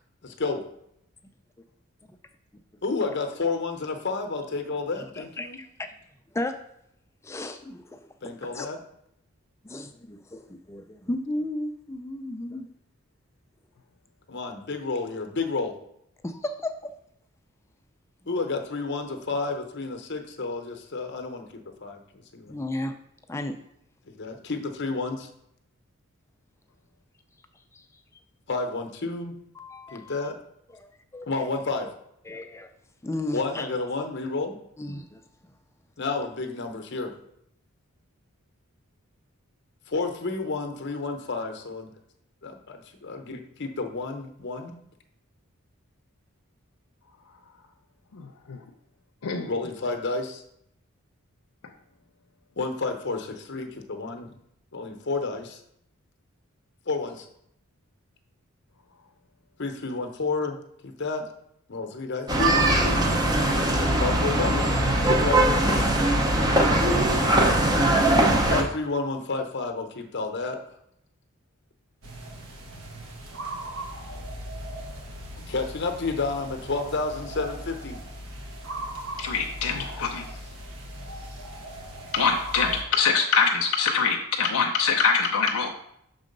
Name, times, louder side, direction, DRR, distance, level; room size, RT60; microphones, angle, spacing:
voice 1, 0.2-0.7 2.8-5.6 8.2-8.8 14.3-15.8 18.3-22.5 24.1-25.3 28.5-29.4 29.9-30.4 31.3-31.9 33.3-34.6 36.0-37.1 39.9-41.9 42.4-44.7 49.4-50.4 52.6-54.3 54.7-55.6 56.9-57.3 59.6-60.6 60.8-61.2 61.7-62.8 64.0-65.5 68.5-70.6 75.5-78.0, left 3 dB, 50° left, 6 dB, 0.7 m, -30 dB
voice 2, 5.2-5.9 6.3-6.6 7.2-8.0 8.5-8.7 9.6-12.7 16.2-16.9 22.5-22.9 23.3-23.6 27.7-27.8 29.6-30.3 30.7-30.9 31.1-31.4 32.3-32.7 33.0-33.7 34.8-35.2, left 1 dB, 10° left, 8 dB, 0.3 m, -34 dB
sound 1, 62.3-68.6, right 1 dB, 20° right, 0.7 m, -21 dB
sound 2, 72.0-82.8, right 1 dB, 70° right, 1.3 m, -38 dB
voice 3, 79.2-80.2 82.1-85.7, left 5 dB, 80° left, 2 dB, 0.6 m, -24 dB
6.2 x 3.7 x 5.2 m, 0.76 s
head